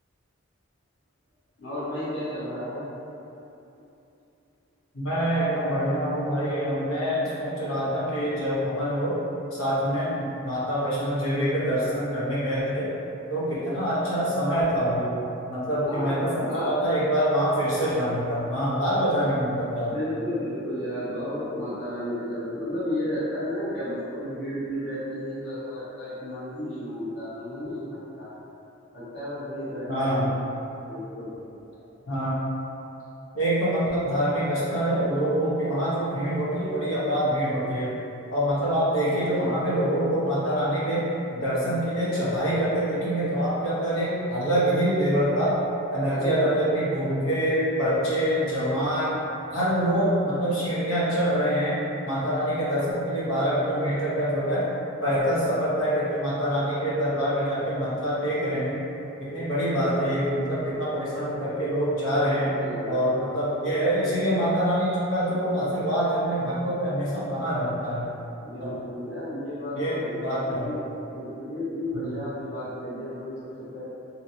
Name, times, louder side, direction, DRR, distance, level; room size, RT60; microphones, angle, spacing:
voice 1, 1.6-3.0 15.7-16.7 19.9-28.3 28.9-30.3 30.8-31.4 31.7-31.8 46.0-46.5 62.1-63.1 68.4-70.2 70.4-70.8 71.1-73.8, left 1 dB, 60° left, -11 dB, 1.1 m, -33 dB
voice 2, 4.9-9.1 9.5-12.8 13.3-15.1 15.5-19.9 29.9-30.3 32.1-32.4 33.3-37.9 38.3-41.0 41.3-45.5 45.9-49.1 49.5-51.8 52.0-54.7 55.0-58.8 59.2-62.5 62.9-68.1 68.6-68.8 69.7-70.7 71.9-72.1, equal, 85° left, -9 dB, 0.9 m, -25 dB
2.8 x 2.6 x 2.7 m, 2.8 s
head